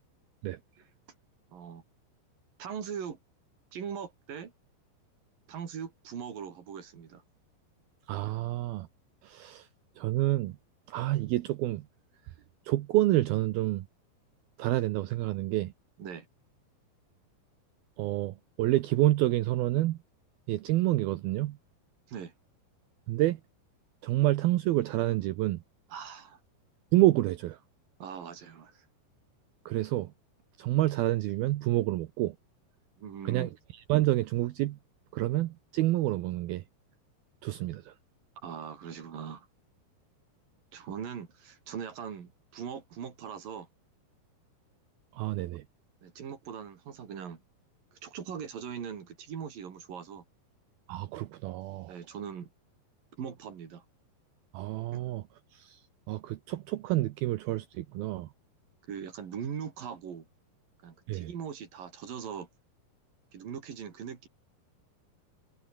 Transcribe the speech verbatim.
네. 어, 탕수육 찍먹 대 탕수육 부먹으로 가보겠습니다. 아, 저는, 아, 이게 조금 조건을 저는 좀 달아야 된다고 생각하는 게, 네. 어, 원래 기본적인 선호는 이게 찍먹이거든요. 네. 근데 정말 탕수육을 잘하는 집은 아, 부먹으로 해줘요. 아, 맞아요, 맞아요. 그래서 정말 잘하는 집이면 부먹으로 먹고, 그냥 음, 일반적인 중국집 그러면 찍먹으로 먹는 게 좋습니다, 저는. 아, 그러시구나. 저는, 저는 약간 부먹, 부먹 팔아서 아, 네네. 네, 찍먹보다는 항상 그냥 그 촉촉하게 젖어 있는 그 튀김옷이 너무 좋아서 아, 그렇구나. 네, 저는 부먹 팝니다. 아, 아, 그 촉촉한 느낌을 좋아할 수도 있구나. 그 약간 눅눅하고 약간 그 예. 튀김옷이 다 젖어서 이렇게 눅눅해지는 그 느낌.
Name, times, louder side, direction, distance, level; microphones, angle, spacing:
voice 1, 1.5-1.8 2.6-3.2 3.7-4.5 5.5-7.2 16.0-16.3 22.1-22.3 25.9-26.4 28.0-28.9 33.0-33.5 38.4-39.5 40.7-43.7 46.0-47.4 48.0-50.2 51.9-52.5 53.2-53.8 54.9-55.0 58.9-60.3 60.8-62.5 63.3-64.3, right 7 dB, 55° right, 4.5 m, -40 dB
voice 2, 8.1-8.9 9.2-9.7 10.0-10.5 10.9-11.8 12.7-13.9 14.6-15.7 18.0-20.0 20.5-21.6 23.1-23.4 24.0-25.6 26.9-27.6 29.7-30.1 30.6-32.4 33.2-33.5 33.9-34.8 35.1-36.6 37.4-37.9 45.2-45.6 50.9-51.9 54.5-55.2 55.5-55.8 56.1-58.3 61.1-61.3, right 16 dB, 75° right, 2.5 m, -28 dB
omnidirectional pair, 5.0 m